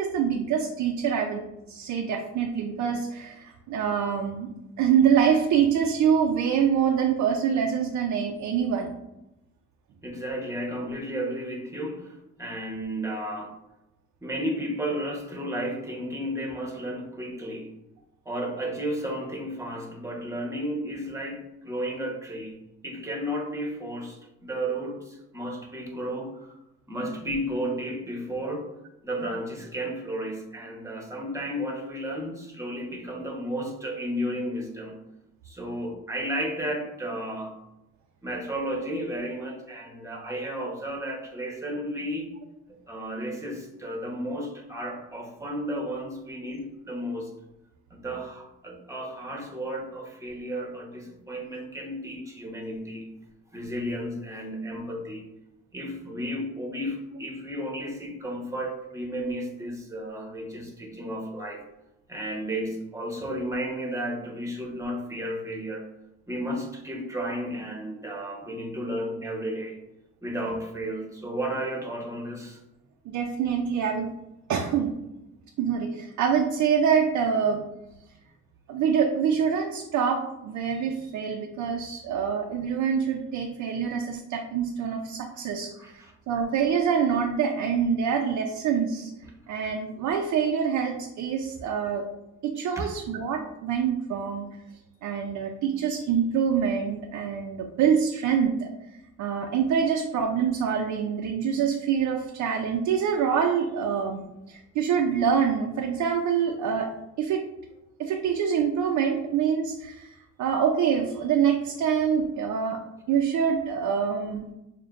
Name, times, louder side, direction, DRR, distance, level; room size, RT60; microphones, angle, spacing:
voice 1, 0.0-1.4 1.7-4.5 4.8-8.9 73.1-74.1 74.5-74.9 75.6-77.6 78.7-89.1 89.5-92.1 92.4-94.5 95.0-98.7 99.2-104.2 104.5-106.9 107.2-107.4 108.0-112.8 113.1-114.5, right 7 dB, 75° right, 2 dB, 0.5 m, -25 dB
voice 2, 10.0-13.6 14.2-17.7 18.2-26.5 26.9-28.7 29.0-35.0 35.4-37.6 38.2-42.3 42.9-47.3 47.9-53.1 53.5-55.3 55.7-61.6 62.1-65.9 66.3-69.8 70.2-72.6 85.7-86.1 92.8-92.9, equal, 10° right, 1 dB, 0.9 m, -33 dB
6.5 x 2.2 x 2.4 m, 0.92 s
cardioid pair, 90°, 30 cm